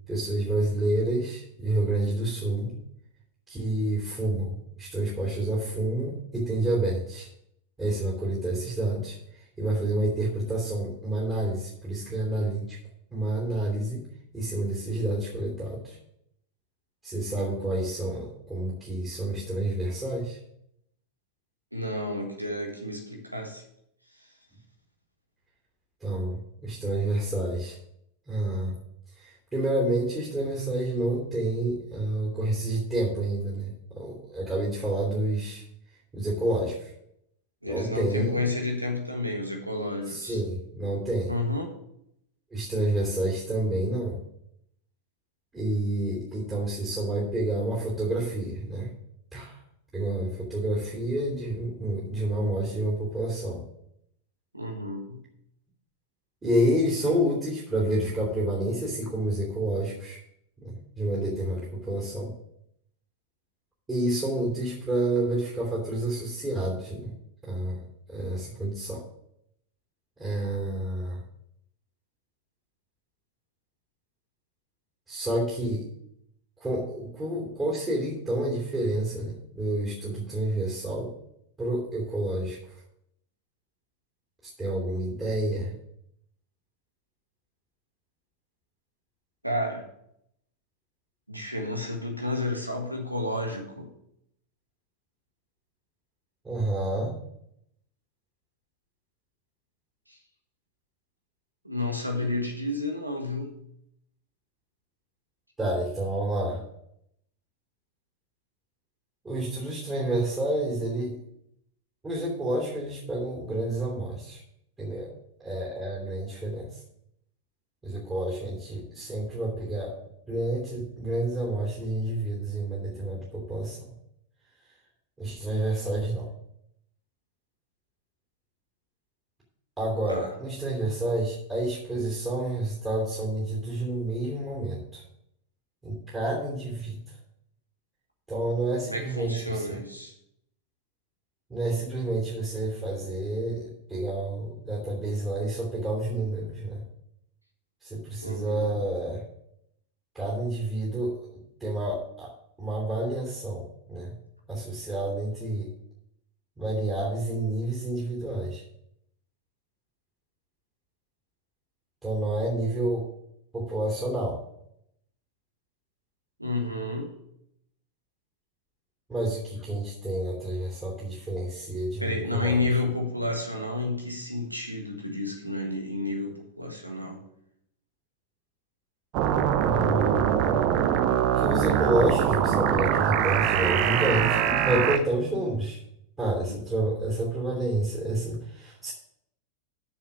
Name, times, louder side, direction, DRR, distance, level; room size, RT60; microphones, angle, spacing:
voice 1, 0.1-2.7 3.5-7.3 7.8-9.2 9.6-12.8 13.1-14.0 14.3-16.0 17.0-20.4 26.0-27.8 28.3-28.7 29.2-35.6 36.1-36.9 37.6-38.4 40.1-41.3 42.5-44.2 45.5-48.9 49.3-49.6 49.9-53.6 56.4-60.2 60.6-62.3 63.9-67.1 67.4-67.8 68.1-69.0 70.2-71.2 75.1-75.9 76.6-81.1 81.6-82.6 84.6-85.8 96.4-97.2 105.6-106.6 109.2-111.2 112.0-114.4 114.8-115.1 115.4-116.8 117.8-120.0 120.3-123.9 125.2-126.3 129.8-135.0 135.8-137.2 138.3-139.8 141.5-146.8 147.8-149.2 150.1-152.3 152.6-154.2 154.5-155.7 156.6-158.6 162.0-163.1 163.5-164.4 169.1-172.6 179.5-180.6 181.1-185.8 186.2-188.9, right 1 dB, 15° right, -5 dB, 3.1 m, -29 dB
voice 2, 21.7-23.6 37.6-40.4 41.3-41.8 54.5-55.2 89.4-89.8 91.3-93.9 100.1-100.2 101.6-103.5 130.1-130.3 138.8-140.1 148.2-148.8 166.4-167.1 172.0-177.2, left 2 dB, 85° right, 2 dB, 1.7 m, -31 dB
sound 1, 179.1-185.0, right 10 dB, 40° right, 0.7 m, -23 dB
7.3 x 6.5 x 7.3 m, 0.75 s
figure-of-eight pair, 90°, 0 cm